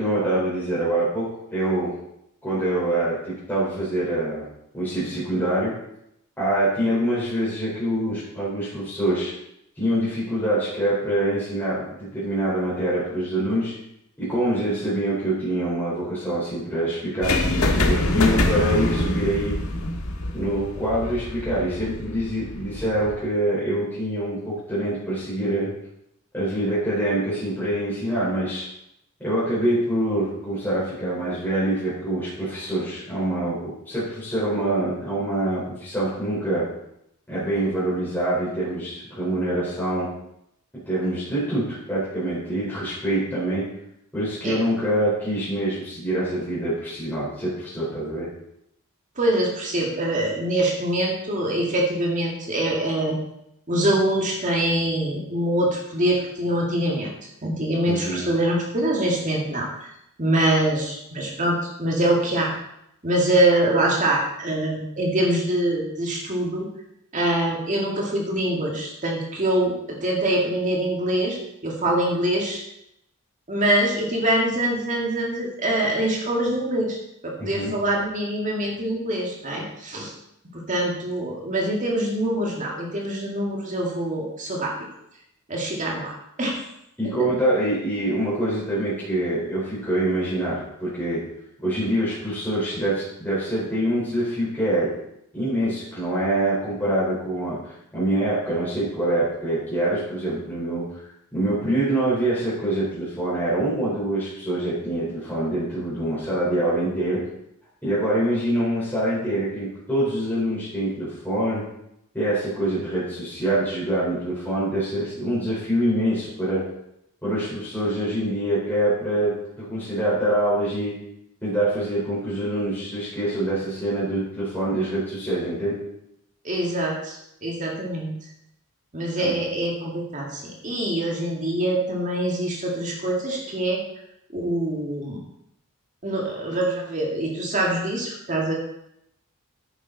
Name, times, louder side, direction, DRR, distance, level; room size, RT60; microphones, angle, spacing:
voice 1, 0.0-1.9 2.4-4.4 4.7-5.8 6.4-9.3 9.8-13.7 14.2-17.4 17.8-19.6 20.3-25.7 26.3-28.7 29.2-36.7 37.3-40.1 40.9-43.7 44.1-48.3 57.9-58.2 77.4-77.7 87.0-91.2 91.6-94.9 95.3-100.9 101.3-107.2 107.8-111.6 112.1-116.6 117.2-120.9 121.4-125.8 129.1-129.3, right 1 dB, 10° left, -10 dB, 4.3 m, -25 dB
sound 1, 17.2-23.2, left 2 dB, 75° left, 1.5 m, -25 dB
voice 2, 49.2-53.2 53.7-57.1 57.4-59.9 60.2-62.5 63.0-66.7 67.1-71.4 71.6-72.6 73.5-77.0 77.2-80.1 80.5-84.9 85.5-86.6 87.0-87.1 126.4-128.2 128.9-133.8 134.3-135.2 136.0-138.5, right 1 dB, 35° right, -1 dB, 2.1 m, -24 dB
10.0 x 9.4 x 4.1 m, 0.78 s
head